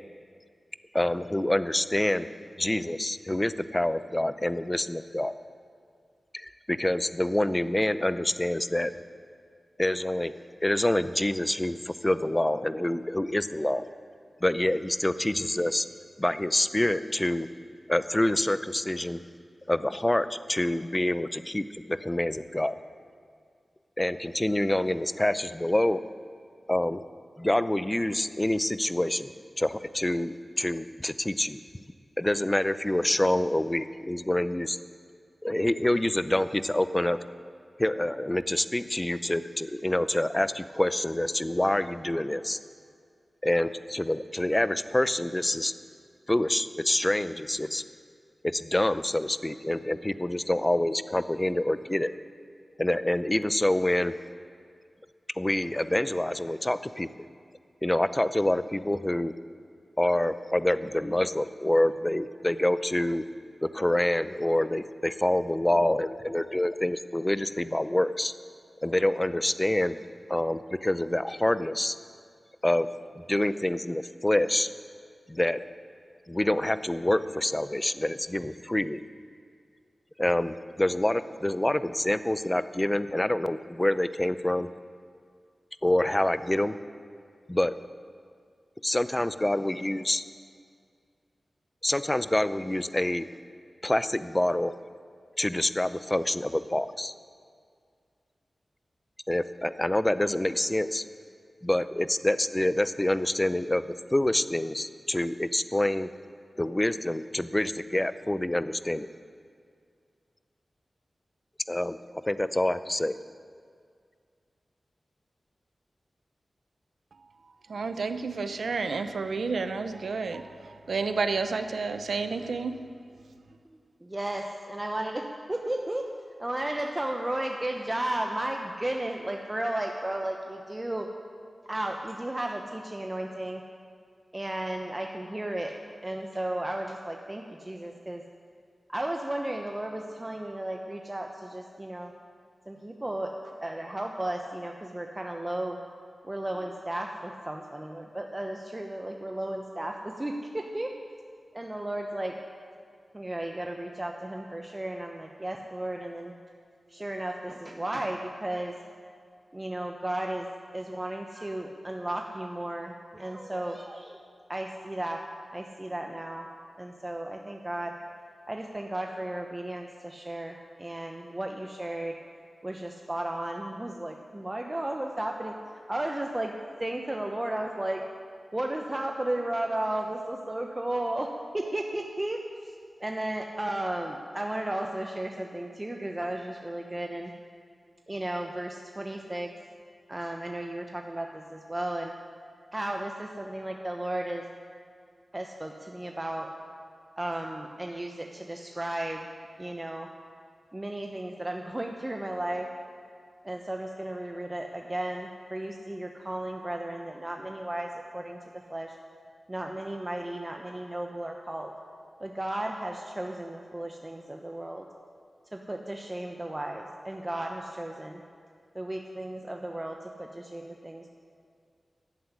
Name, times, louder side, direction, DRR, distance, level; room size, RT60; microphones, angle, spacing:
voice 1, 0.9-2.3 2.6-5.3 6.3-8.9 9.8-10.3 10.6-13.8 14.4-15.9 16.2-17.5 17.9-19.2 19.7-22.8 24.0-26.0 26.7-27.0 27.4-29.3 29.6-31.6 32.2-34.8 35.4-37.2 37.8-42.6 43.4-45.7 46.3-47.8 48.4-52.1 52.8-54.1 55.4-57.1 57.8-59.3 60.0-63.2 63.6-68.3 68.8-70.0 70.3-72.0 72.6-72.9 73.1-74.7 75.3-75.6 76.3-79.0 80.2-84.7 85.8-86.7 87.5-87.7 88.8-90.2 91.8-93.3 93.8-94.7 95.4-97.1 99.3-101.1 101.6-106.1 106.6-109.1 111.7-112.0 112.2-113.1, left 1 dB, 20° left, 13 dB, 0.6 m, -26 dB
voice 2, 117.7-122.8, right 4 dB, 85° right, 9 dB, 0.6 m, -30 dB
voice 3, 123.7-126.1 126.4-131.1 131.6-133.6 134.3-135.8 136.0-138.2 138.9-142.1 142.7-143.3 143.6-145.8 146.2-150.9 151.5-152.3 153.1-156.3 156.9-158.7 159.5-160.5 160.7-164.2 164.5-165.2 165.5-166.5 166.8-167.9 168.5-172.2 172.6-175.6 175.9-176.5 176.8-178.0 178.5-181.3 181.5-182.7 183.0-187.3 188.1-189.5 190.1-192.1 192.7-194.4 195.3-196.5 197.2-199.3 199.6-200.1 200.7-202.7 203.4-208.4 208.7-209.0 209.5-211.7 212.2-214.8 215.5-218.2 218.7-221.1, right 1 dB, 25° right, 2 dB, 1.0 m, -34 dB
11.5 x 7.8 x 9.7 m, 2.2 s
cardioid pair, 40°, 0 cm